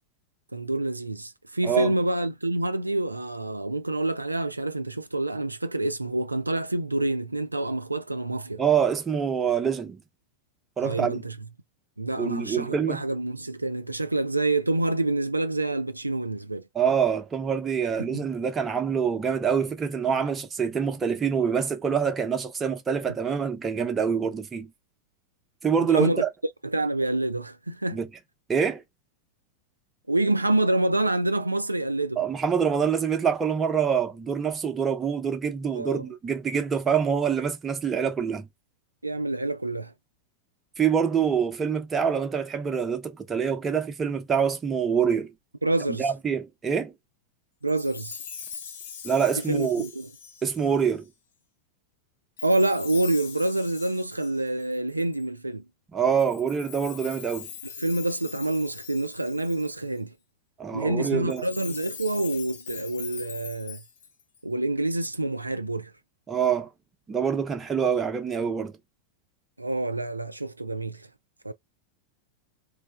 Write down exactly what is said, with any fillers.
كان دور لذيذ. في اه. فيلم بقى لتوم هاردي آه ممكن اقول لك عليها، مش عارف انت شفته ولا لا، انا مش فاكر اسمه. هو كان طالع فيه بدورين، اتنين توأم اخوات كانوا مافيا. اه اسمه ليجند، اتفرجت ايوه عليه. انت شفته. لا انا وال- هرشح لك بقى والفيلم، حاجه لممثل تاني. انت شكلك زي توم هاردي بالنسبه لك زي الباتشينو بالنسبه لي. اه توم هاردي ليجند ده كان عامله جامد قوي، فكره ان هو عامل شخصيتين مختلفين وبيمثل كل واحده كانها شخصيه مختلفه تماما، كان جامد قوي برضه فيه. في برضه لو انت محمد رمضان بتاعنا بيقلده. بت... ايه. ويجي محمد رمضان عندنا في مصر يقلده. محمد رمضان لازم يطلع كل مره بدور نفسه ودور ابوه ودور جده ودور اه جد جده، فاهم؟ هو اللي ماسك نسل العيله كلها. يعمل العيله كلها. في برضه فيلم بتاعه لو انت بتحب الرياضات القتاليه وكده، في فيلم بتاعه اسمه وورير. كان براذرز. بيلعب فيه ايه؟ براذرز. لا لا اسمه، كان اسمه وورير. اه لا، ووريور براذرز ده النسخه ال- الهندي من الفيلم. اه وورير ده برضه جامد قوي. الفيلم ده اصل اتعمل له نسختين، نسخه اجنبي ونسخه هندي. اه الهندي وورير اسمها ده. براذرز اخوه، والت... وال والانجليزي اسمه محارب ووريور. اه ده برضه كان حلو قوي، عجبني قوي برضه. اه لا لا شفته جميل.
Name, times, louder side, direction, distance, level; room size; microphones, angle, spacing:
voice 1, 0.5-8.6 10.8-11.4 12.0-16.6 18.0-18.2 25.8-26.2 26.6-28.0 30.1-32.2 35.7-36.1 39.0-39.9 45.6-46.1 47.6-48.2 49.5-50.1 52.4-55.6 57.6-60.1 60.7-63.8 64.4-65.9 69.6-71.1 71.4-71.5, right 2 dB, 85° right, 0.3 m, -27 dB
voice 2, 8.6-10.0 10.8-11.2 12.2-13.0 16.7-24.7 25.6-26.3 27.9-28.1 28.5-28.8 32.2-38.5 40.8-45.3 46.0-46.9 49.0-49.8 50.4-51.1 55.9-57.5 60.6-61.4 66.3-66.7 67.1-68.8, right 7 dB, 20° right, 0.8 m, -25 dB
Chime, 47.7-51.0 52.4-55.2 56.2-60.0 61.2-64.4, left 7 dB, 55° left, 0.7 m, -42 dB
3.4 x 3.1 x 2.4 m
figure-of-eight pair, 90°, 0 cm